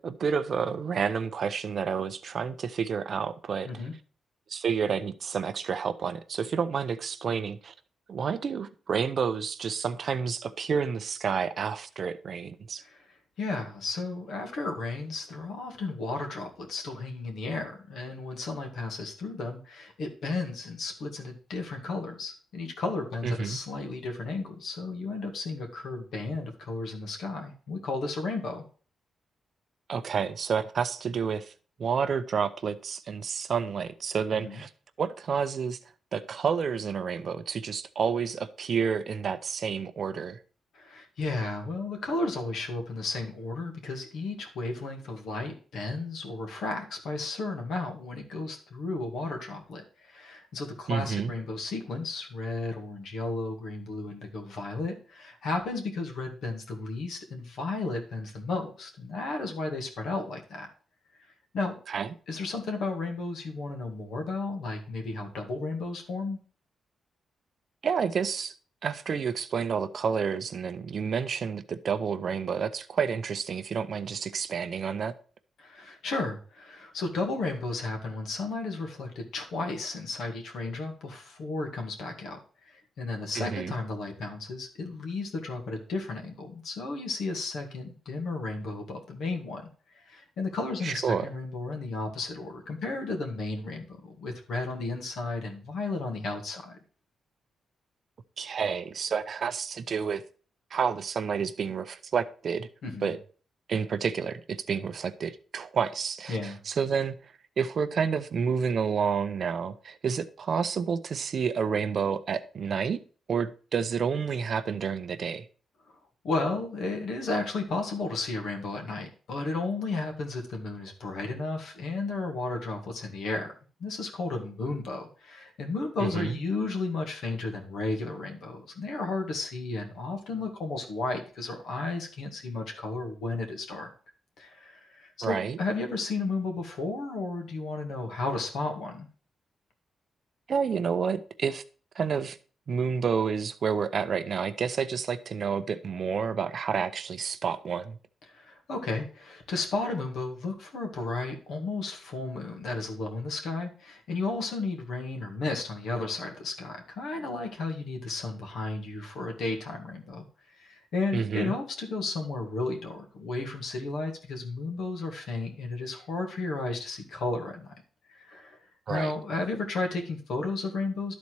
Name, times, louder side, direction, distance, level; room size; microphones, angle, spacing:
voice 1, 0.0-3.8 4.5-7.7 8.1-12.8 23.2-23.6 29.9-31.5 31.8-34.7 35.0-35.8 36.1-40.4 50.9-51.3 61.9-62.1 67.8-68.5 68.8-75.1 83.3-83.8 90.8-91.3 98.4-100.2 100.7-102.7 103.0-103.2 103.7-107.1 107.6-113.0 113.3-115.4 126.0-126.4 135.2-135.6 140.5-141.6 142.0-142.4 142.7-148.0 161.1-161.6 168.9-169.1, right 6 dB, 50° right, 0.6 m, -29 dB
voice 2, 13.4-28.6 34.3-34.6 40.7-60.7 61.5-61.8 62.3-66.4 75.6-89.6 89.9-96.8 102.8-103.2 106.3-106.6 115.9-116.0 116.2-123.5 123.8-133.9 134.4-139.1 148.3-160.3 160.6-167.7 168.1-168.6 168.9-171.1, left 3 dB, 75° left, 2.1 m, -33 dB
12.0 x 4.2 x 4.7 m
cardioid pair, 135°, 0 cm